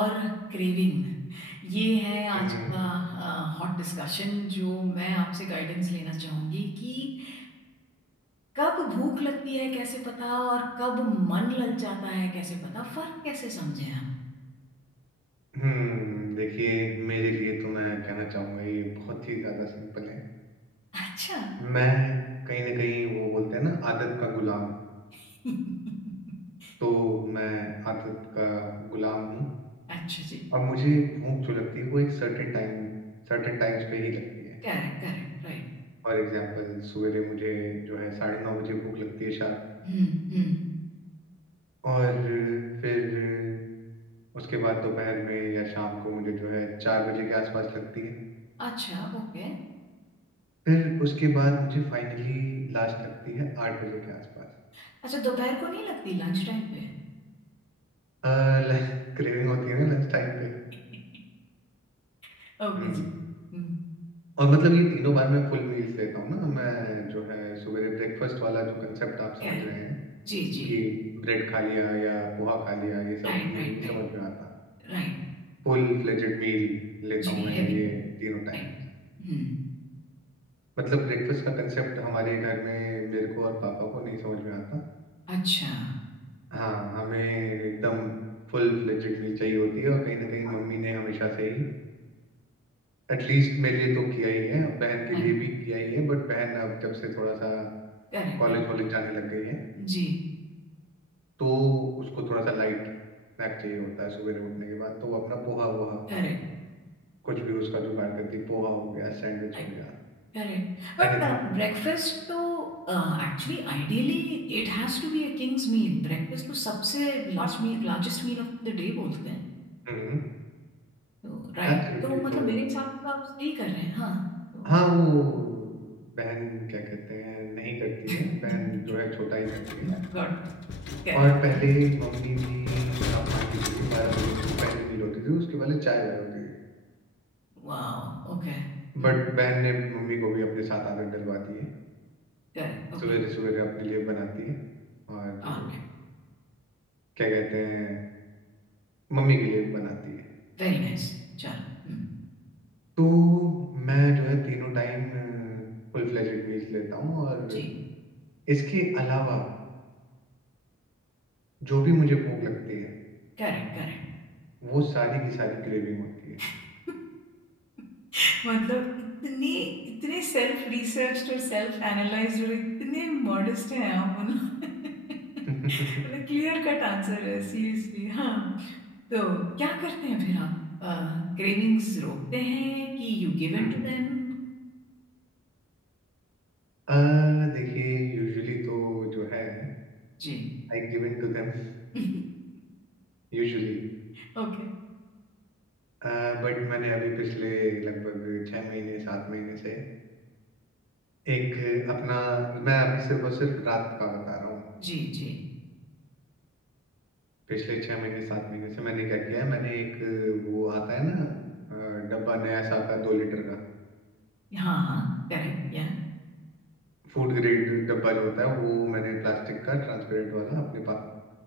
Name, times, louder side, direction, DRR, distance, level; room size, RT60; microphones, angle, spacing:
voice 1, 0.0-7.4 8.5-14.1 20.9-21.5 25.1-25.6 25.9-26.0 26.6-26.7 29.9-30.4 34.6-35.6 39.8-40.6 48.6-49.5 54.7-56.9 62.6-63.1 63.5-63.8 69.4-69.6 70.2-70.8 73.2-73.9 74.8-75.1 77.2-77.9 78.5-78.6 79.2-79.5 85.3-85.9 90.4-90.5 95.1-95.3 98.1-98.6 99.7-100.2 106.1-106.3 109.5-109.6 110.3-119.4 121.2-124.2 124.5-124.7 128.1-128.5 129.8-130.4 131.0-131.2 131.5-131.6 137.6-138.6 138.9-139.1 142.5-143.2 145.4-145.8 150.6-151.1 151.4-151.6 151.8-152.0 157.5-157.7 163.4-164.0 166.4-166.5 168.1-174.5 175.7-178.8 179.1-180.5 180.8-184.3 190.2-190.5 191.9-192.1 194.1-194.7 204.8-205.4 214.5-216.0, equal, 25° left, -8 dB, 1.8 m, -30 dB
voice 2, 2.3-2.7 15.5-20.2 21.6-22.2 22.4-24.7 26.8-29.4 30.5-32.9 33.3-34.5 36.0-39.6 41.8-43.6 44.3-48.1 50.7-52.9 53.3-54.5 58.2-60.5 62.7-63.0 64.4-69.9 70.6-74.5 75.6-78.7 80.8-84.8 86.5-88.1 88.5-91.6 93.1-97.7 98.4-99.6 101.4-102.8 103.4-106.0 107.2-109.9 111.0-111.2 119.9-120.2 121.6-122.5 124.6-125.7 126.1-129.9 131.1-136.5 138.9-141.7 143.0-144.5 145.1-145.6 147.2-148.0 149.1-150.2 153.0-155.7 155.9-157.6 158.5-159.4 161.6-162.9 164.6-166.4 183.6-183.8 186.9-189.7 190.7-191.5 193.3-193.8 196.0-199.8 201.3-204.6 207.5-213.6 217.1-220.9, right 1 dB, 85° right, 1 dB, 1.2 m, -27 dB
sound 1, 129.4-134.7, left 4 dB, 50° left, 0.4 m, -32 dB
11.0 x 4.0 x 2.4 m, 1.3 s
head